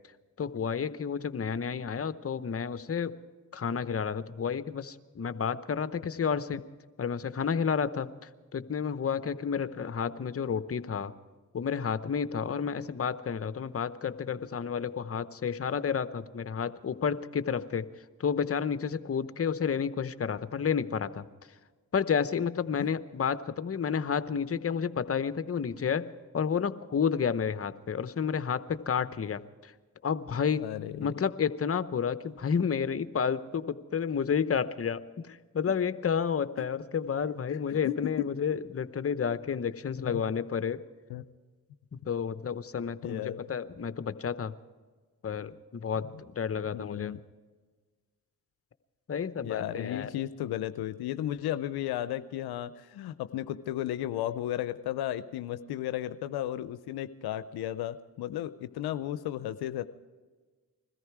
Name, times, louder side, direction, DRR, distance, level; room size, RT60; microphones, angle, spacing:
voice 1, 0.4-3.1 3.5-6.6 7.0-11.1 11.5-17.9 18.2-21.2 21.9-26.1 26.3-29.7 30.0-30.7 31.0-40.8 41.9-44.5 45.2-47.2 49.1-50.1, left 6 dB, 40° left, 13 dB, 0.9 m, -31 dB
voice 2, 30.6-31.1 37.2-38.1 40.0-40.2 41.1-41.2 43.0-43.5 46.0-46.2 46.7-47.2 49.4-59.8, left 12 dB, 85° left, 12 dB, 0.6 m, -34 dB
21.0 x 14.0 x 4.7 m, 1.4 s
supercardioid pair, 45°, 37 cm